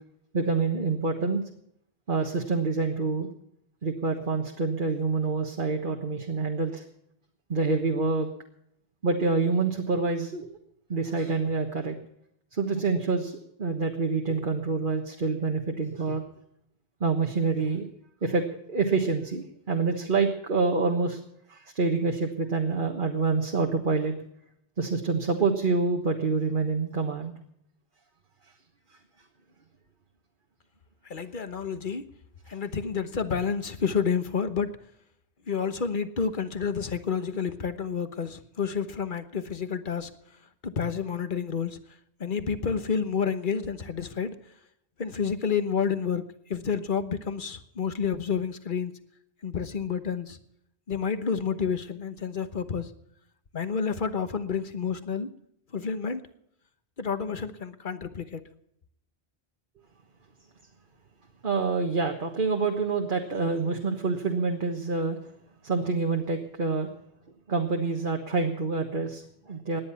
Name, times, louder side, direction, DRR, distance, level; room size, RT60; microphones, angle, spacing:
voice 1, 0.3-1.4 2.1-3.3 3.8-6.8 7.5-8.3 9.0-10.5 10.9-12.0 12.5-16.2 17.0-17.9 18.2-21.2 21.5-24.1 24.8-27.3 61.4-65.2 65.6-66.9 67.5-69.8, right 4 dB, 50° right, 3 dB, 1.5 m, -27 dB
voice 2, 31.0-32.1 32.5-34.7 35.5-40.1 40.6-41.8 42.2-44.3 45.0-46.2 46.5-48.9 49.4-50.4 50.9-52.9 53.5-55.3 55.7-56.3 57.0-58.4, left 6 dB, 50° left, 11 dB, 1.2 m, -29 dB
18.0 x 10.5 x 5.7 m, 0.73 s
omnidirectional pair, 1.1 m